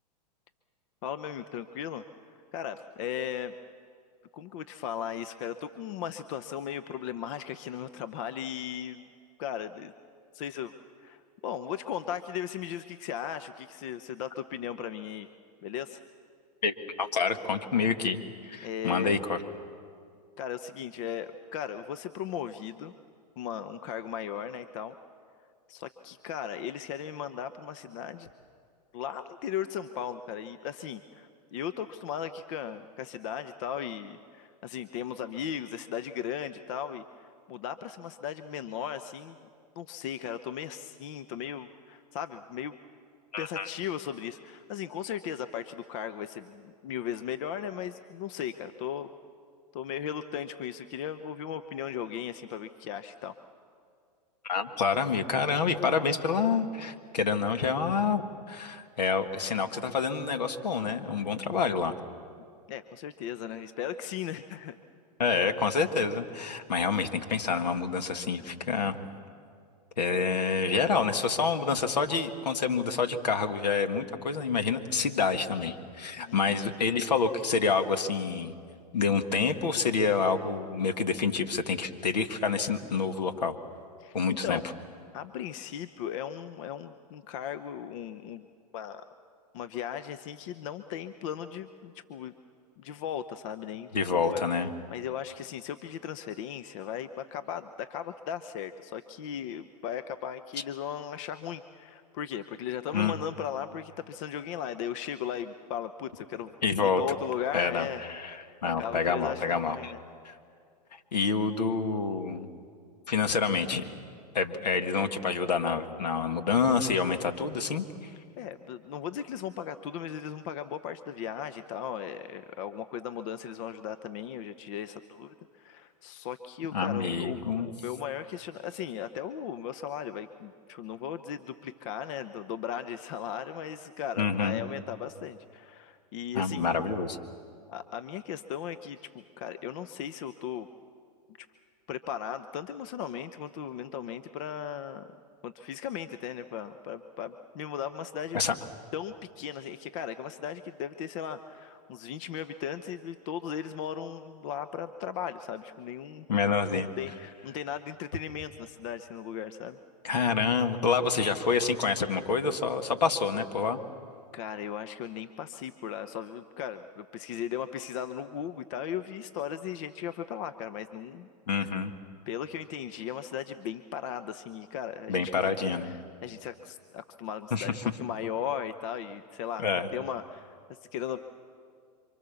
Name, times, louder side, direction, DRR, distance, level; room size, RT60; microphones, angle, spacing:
voice 1, 1.0-2.0 2.5-3.6 4.3-9.1 9.4-9.9 10.3-10.7 11.0-15.3 15.6-16.0 18.6-19.2 20.4-22.9 23.4-24.9 25.7-28.3 28.9-39.5 39.8-42.7 43.4-49.1 49.7-53.4 62.7-64.8 76.2-76.4 84.0-84.6 85.1-88.5 88.7-89.0 89.5-92.3 92.8-108.0 108.6-110.0 118.4-136.7 137.7-140.7 141.4-141.5 141.9-145.1 145.4-148.4 148.9-159.8 164.3-171.3 171.5-171.8 172.3-175.5 175.8-179.6 179.9-181.2, left 9 dB, 50° left, 11 dB, 0.8 m, -37 dB
voice 2, 16.6-19.4 43.3-43.7 54.4-58.2 58.5-62.0 65.2-69.1 70.0-78.5 78.9-83.6 84.1-84.6 93.9-94.7 102.9-103.1 106.6-107.0 107.5-109.9 110.3-110.4 111.1-112.5 113.1-113.9 114.3-118.1 126.7-127.7 134.2-134.6 136.3-137.2 148.3-148.5 156.3-156.9 160.0-163.8 171.5-171.9 175.1-175.9 177.5-177.7 179.6-179.9, left 5 dB, 75° left, 7 dB, 1.9 m, -28 dB
28.5 x 25.0 x 7.1 m, 2.3 s
hypercardioid pair, 110°, 21 cm